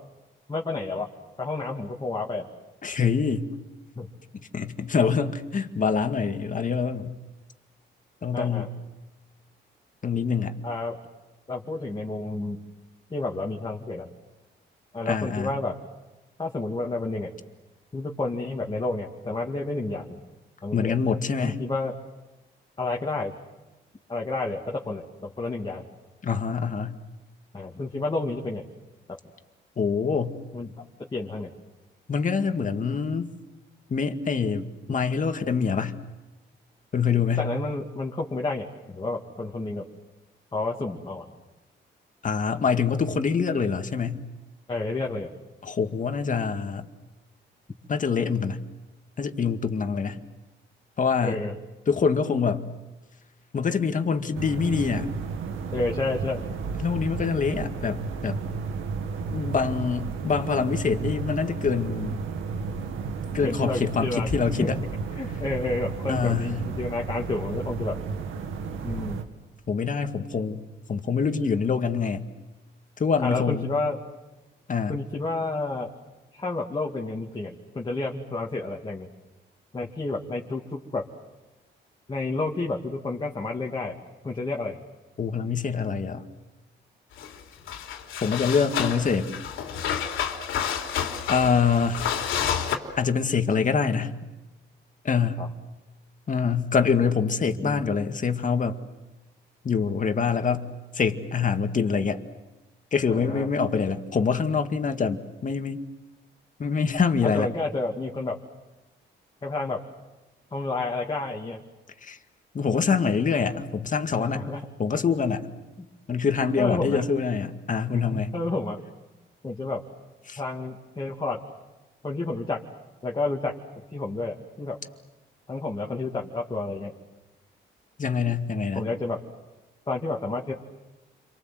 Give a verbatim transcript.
ไม่ไปไหนแล้ววะไปห้องน้ำผมก็คงว้าไปอะเฮ้ยเราต้องบาลานซ์หน่อยอันนี้เราต้องต้องต้องอ่าอ่าต้องนิดนึงอ่ะอ่าเราพูดถึงในมุมที่แบบเรามีพลังพิเศษอะอ่าแล้อ่าวคุณอ่าคิดว่าแบบถ้าสมมติว่าในวันหนึ่งอะทุกๆคนนี้แบบในโลกเนี่ยสามารถเลือกได้หนึ่งอย่างทำเหมือนกันหมดใช่ไหมคุณคิดว่าอะไรก็ได้อะไรก็ได้เลยแล้วแต่คนเลยแบบคนละหนึ่งอย่างอ่าฮะอ่าฮะอ่าคุณคิดว่าโลกนี้จะเป็นไงครับโอ้มันจะเปลี่ยนทางไหนมันก็น่าจะเหมือนเมะไอ้ My Hero Academia ป่ะคุณเคยดูไหมจากนั้นมันมันควบคุมไม่ได้ไงหรือว่าแบบคนคนหนึ่งแบบเขาสุ่มเอาอะอ่าหมายถึงว่าทุกคนได้เลือกเลยเหรอใช่ไหมเออเลือกเลยอะโอ้โหผมว่าน่าจะน่าจะเละเหมือนกันนะน่าจะอีลุงตุงนังเลยนะเพราะว่าเออทุกคนก็คงแบบมันก็จะมีทั้งคนคิดดีไม่ดีอ่ะเออใช่ใช่โลกนี้มันก็จะเละอ่ะแบบแบบบางบางพลังวิเศษนี่มันน่าจะเกินเกินขอบเขตความคิดที่เราคิดอ่ะเออเออแบบคนอ่แบบนี้าจินตนาการสูงมันก็คงจะแบบอืมผมไม่ได้ผมคงผมคงไม่รู้จะอยู่ในโลกนั้นไงอะทุกวันอ่าแล้วมันคงคุณคิดว่าคุณอ่าคิดว่าถ้าแบบโลกเป็นอย่างนี้จริงๆอ่ะคุณจะเลือกพลังเศษอะไรอย่างเงี้ยในที่แบบในทุกๆแบบในโลกที่แบบทุกๆคนก็สามารถเลือกได้คุณจะเลือกอะไรโอ้พลังวิเศษอะไรอ่ะผมก็จะเลือกพลังวิเศษอ่าอาจจะเป็นเสกอะไรก็ได้นะเอออ๋ออ่าก่อนอื่นเลยผมเสกบ้านก่อนเลยเซฟเฮาส์แบบอยู่ในบ้านแล้วก็เสกอาหารมากินอะไรเงี้ยก็คือไม่ไม่ไม่ออกไปไหนแล้วผมว่าข้างนอกนี่น่าจะไม่ไม่ไม่ไม่น่ามีอะไรแล้วถ้าเกิดมันก็อาจจะแบบมีคนแบบใช้พลังแบบทำลายอะไรก็ได้อย่างเงี้ยผมก็สร้างใหม่เรื่อยๆอ่ะผมสร้างซ้อนอ่ะผมก็สู้กันอ่ะมันคือทางเดียวอ่ะที่จะถ้าเป็นผมนะสู้ได้อ่ะอ่ะคุณทำไงถ้าเป็นผมอ่ะผมจะแบบทางเทเลพอร์ตคนที่ผมรู้จักแล้วก็รู้จักที่ผมด้วยที่แบบทั้งผมและคนที่รู้จักรอบตัวอะไรเงี้ยยังไงนะยังไงนะผมอยากจะแบบตอนที่แบบสามารถเท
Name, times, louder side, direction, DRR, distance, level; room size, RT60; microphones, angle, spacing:
voice 1, 0.5-1.1 1.4-2.5 4.0-4.1 8.3-8.7 10.6-11.0 11.5-12.6 13.1-14.1 14.9-15.8 16.4-17.3 17.9-20.2 20.6-20.9 21.4-21.9 22.8-23.3 24.1-25.9 27.5-28.6 30.5-30.8 31.1-31.5 37.4-39.9 40.5-41.3 44.7-45.3 51.2-51.6 55.7-56.4 63.4-64.8 65.1-68.0 68.8-69.2 73.2-74.0 74.9-75.9 76.3-79.1 79.7-81.0 82.1-84.0 84.2-84.8 95.4-95.5 97.4-97.8 103.1-103.5 107.2-108.4 109.4-109.8 110.5-111.6 114.2-114.6 115.8-115.9 116.6-117.0 117.9-118.8 119.4-119.8 120.4-121.4 122.0-122.6 123.0-123.5 123.9-124.8 125.5-126.9 128.7-129.2 129.9-130.5, left 2 dB, 25° left, -1 dB, 2.7 m, -30 dB
voice 2, 2.8-3.5 4.3-7.1 8.2-8.7 10.0-10.6 15.1-15.5 20.7-21.6 26.2-27.0 29.8-30.4 32.1-33.3 33.9-36.0 36.9-37.5 42.2-44.2 45.6-46.9 47.9-48.6 49.2-50.2 51.0-51.4 51.9-52.7 53.5-55.1 56.8-58.4 59.3-62.2 63.3-64.8 66.1-66.5 69.7-70.6 70.9-72.3 73.0-73.7 74.7-75.0 85.2-86.2 88.2-89.3 91.3-92.1 93.0-94.2 95.0-95.4 96.3-98.8 99.6-102.2 102.9-105.8 106.6-107.5 112.0-112.2 112.5-114.5 114.8-115.4 116.1-118.3 120.3-120.4 128.0-128.8, left 5 dB, 40° left, 7 dB, 2.1 m, -25 dB
sound 1, 54.3-69.2, right 5 dB, 85° right, 2.3 m, -33 dB
sound 2, 87.2-87.3 87.7-92.8, left 8 dB, 85° left, 3.3 m, -29 dB
30.0 x 24.0 x 7.9 m, 1.1 s
cardioid pair, 90°, 20 cm